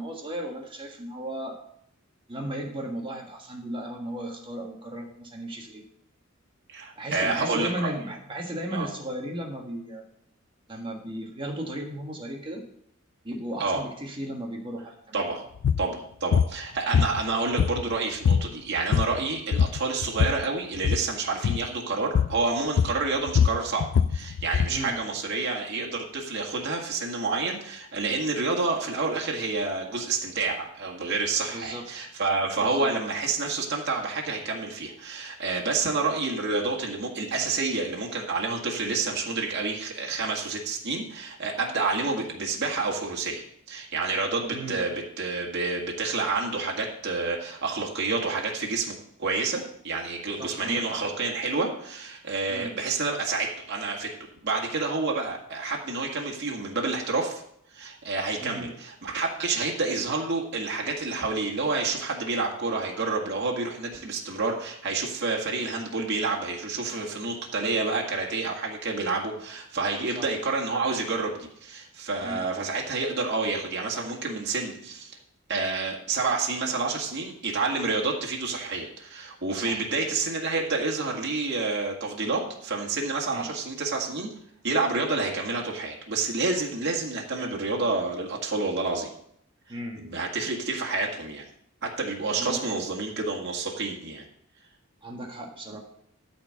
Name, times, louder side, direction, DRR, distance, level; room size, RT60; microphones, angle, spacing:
voice 1, 0.0-1.6 2.3-5.8 7.0-10.0 10.7-12.7 13.2-15.2 24.7-25.0 31.5-32.1 32.6-32.9 44.5-44.8 50.4-51.3 52.5-52.7 58.4-58.7 70.2-70.3 72.2-72.5 79.6-79.8 83.3-83.5 89.7-90.2 92.3-92.8 95.0-95.8, right 1 dB, 25° right, 1 dB, 1.6 m, -35 dB
voice 2, 6.7-7.9 8.7-8.9 13.6-13.8 15.1-15.4 15.8-54.1 54.4-57.4 57.7-75.1 75.5-84.3 84.6-89.1 89.7-91.4 91.8-94.2, right 3 dB, 55° right, -2 dB, 2.0 m, -29 dB
sound 1, 15.6-15.9 16.3-16.5 16.9-17.9 18.2-18.5 18.8-19.2 19.5-20.4 20.8-21.1 21.4-21.7 22.1-22.4 22.8-24.8, left 7 dB, 70° left, 0.3 m, -23 dB
13.0 x 4.4 x 6.5 m, 0.70 s
head